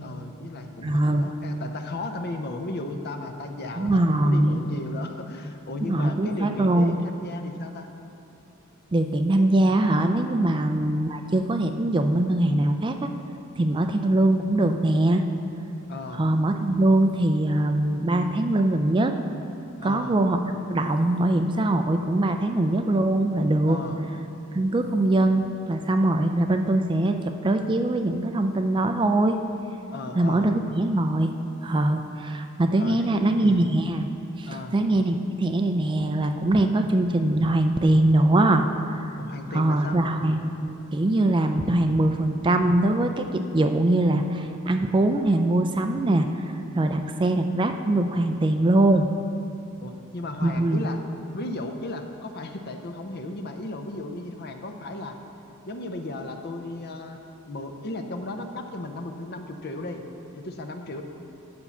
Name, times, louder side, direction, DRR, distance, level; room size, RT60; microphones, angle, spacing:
voice 1, 0.0-7.9 10.4-10.7 13.7-13.9 15.9-16.2 19.8-20.2 23.7-24.0 29.9-30.5 32.7-33.7 34.5-34.7 39.2-40.0 49.8-51.0 51.3-55.2 55.7-57.2 57.5-60.0 60.4-61.0, left 2 dB, 45° left, 5 dB, 0.7 m, -35 dB
voice 2, 0.8-1.3 3.8-4.6 5.9-7.0 8.9-13.1 13.6-15.2 16.1-19.1 19.8-20.4 20.7-23.8 24.5-29.4 30.1-31.3 31.6-34.1 34.4-39.0 39.5-43.3 43.5-46.4 46.7-49.1 50.4-50.8, right 1 dB, 20° right, 6 dB, 0.3 m, -22 dB
9.5 x 5.5 x 7.1 m, 3.0 s
head